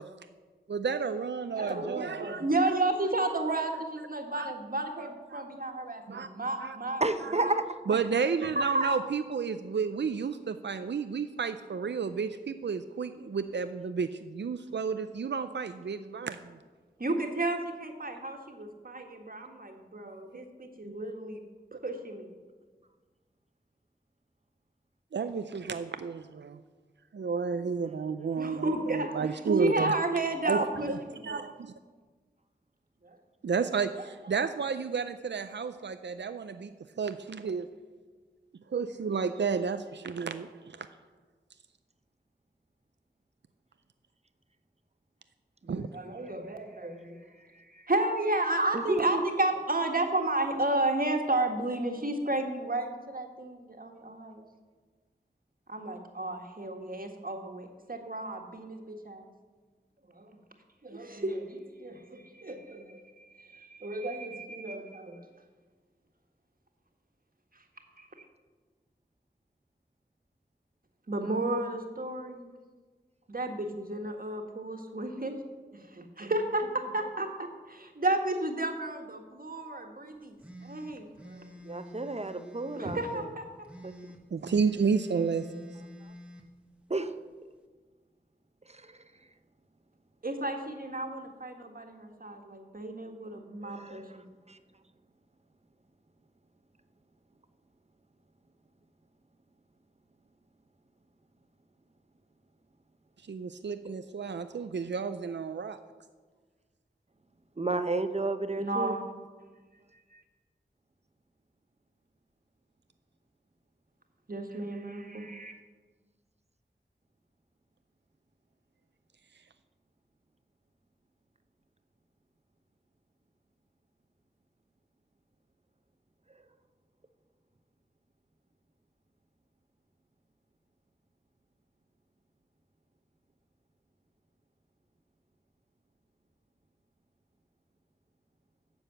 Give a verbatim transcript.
Was that a run or a joke? Yo, yo, she tried to rap and she snuck Bonnie. Bonnie came from behind her ass. My, my. But they just don't know. People is we, we used to fight. We we fight for real, bitch. People is quick with that the bitch. You slow this. You don't fight, bitch. Bye. You can tell she can't fight. How she was fighting, bro. I'm like, bro, this bitch is literally pushing me. That bitch was like this, bro. Or he and I'm going like she had her head down pushing. That's like that's why you got into that house like that. That wanna beat the fuck. She did push you like that. That's what she did. I know your back hurts. Hell yeah! I, I think I think I uh that's why my uh hand started bleeding. She scraped me right into that thing. I'm like, oh hell yeah, it's over with. Second round, I beat this bitch ass. Or is that his feet on the couch? But more of the story, that bitch was in the uh, pool swimming. That bitch was down there on the floor and breathing. Hey. Y'all should have had a pool out there. Teach me some lessons. It's like she did not want to fight nobody her size, like Baynet with a mouth pressure. She was slipping and sliding too, cause y'all was in on rocks. My angel over there, no. Too. Just me and Beautiful.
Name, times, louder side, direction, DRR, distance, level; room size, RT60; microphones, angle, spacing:
voice 1, 0.7-2.4 4.3-4.5 5.0-5.4 6.1-6.3 6.6-6.8 7.2-7.3 7.9-16.6 17.5-17.6 18.9-19.0 19.3-19.5 20.0-20.4 20.8-21.1 25.1-26.6 27.1-29.9 30.5-31.0 31.2-31.7 33.4-36.7 37.0-37.7 38.7-40.9 45.7-45.9 84.3-85.5 103.3-105.8 115.3-115.4, right 5 dB, 85° right, 10 dB, 0.5 m, -32 dB
voice 2, 1.6-7.0 7.4-7.5 8.5-8.9 17.0-21.4 21.8-22.3 28.4-29.1 29.6-31.5 33.0-33.2 45.6-47.2 47.5-54.4 55.7-59.3 60.2-60.3 60.8-65.2 71.1-72.5 73.3-75.4 75.7-80.4 80.6-81.5 82.8-83.4 90.2-94.3 108.6-109.0 110.1-110.2 114.3-115.5, right 2 dB, 55° right, 4 dB, 1.6 m, -32 dB
voice 3, 7.0-7.6 48.7-49.2 81.6-83.3 83.8-83.9 86.9-87.1 88.7-89.0 93.6-94.2 94.5-94.6 107.6-108.9, right 2 dB, 35° right, 9 dB, 0.8 m, -31 dB
sound 1, 80.4-83.2 83.6-86.5, left 1 dB, 5° right, 1.2 m, -48 dB
10.0 x 7.1 x 8.0 m, 1.4 s
wide cardioid pair, 50°, 18 cm